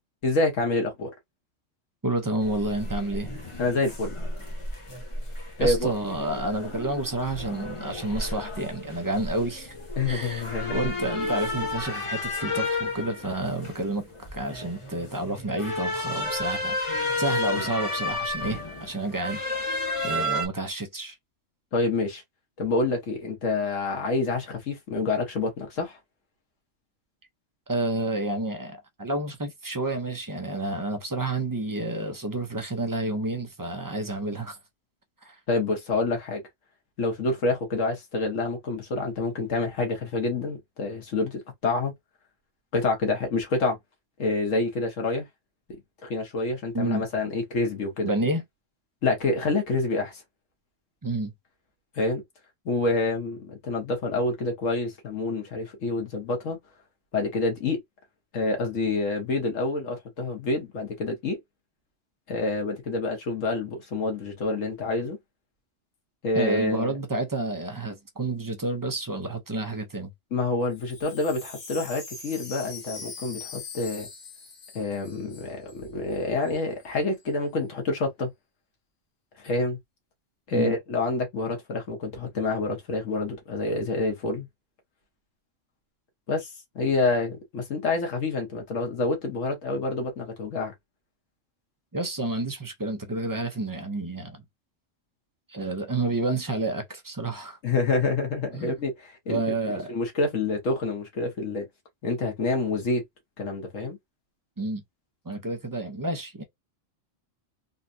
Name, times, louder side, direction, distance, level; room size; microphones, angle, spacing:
voice 1, 0.2-1.1 3.6-4.1 5.6-5.9 10.0-10.8 17.5-17.6 21.7-22.2 22.6-26.0 35.5-36.4 37.0-41.9 42.7-43.8 44.2-45.2 45.7-48.1 49.0-50.2 51.9-52.2 52.6-56.6 57.1-57.8 58.3-61.4 62.3-65.2 66.2-66.9 70.3-74.1 74.7-78.3 79.4-79.8 80.5-84.4 86.3-86.5 86.7-90.7 97.6-99.4 99.9-101.7 102.0-103.0 103.4-104.0, left 3 dB, 80° left, 1.6 m, -27 dB
voice 2, 2.0-3.3 5.6-9.7 10.1-10.4 10.7-19.8 20.0-21.2 27.7-34.6 35.2-35.4 46.7-47.0 48.0-48.4 51.0-51.3 66.3-70.1 80.5-80.8 91.9-94.4 95.5-97.6 98.5-98.7 99.3-99.9 104.6-104.8 105.2-106.4, right 2 dB, 25° right, 0.4 m, -30 dB
sound 1, 2.4-20.5, left 2 dB, 25° left, 1.1 m, -32 dB
Wind chime, 70.6-75.9 76.1-76.2 76.4-76.9, left 4 dB, 50° left, 1.2 m, -42 dB
4.0 x 2.3 x 2.6 m
omnidirectional pair, 1.3 m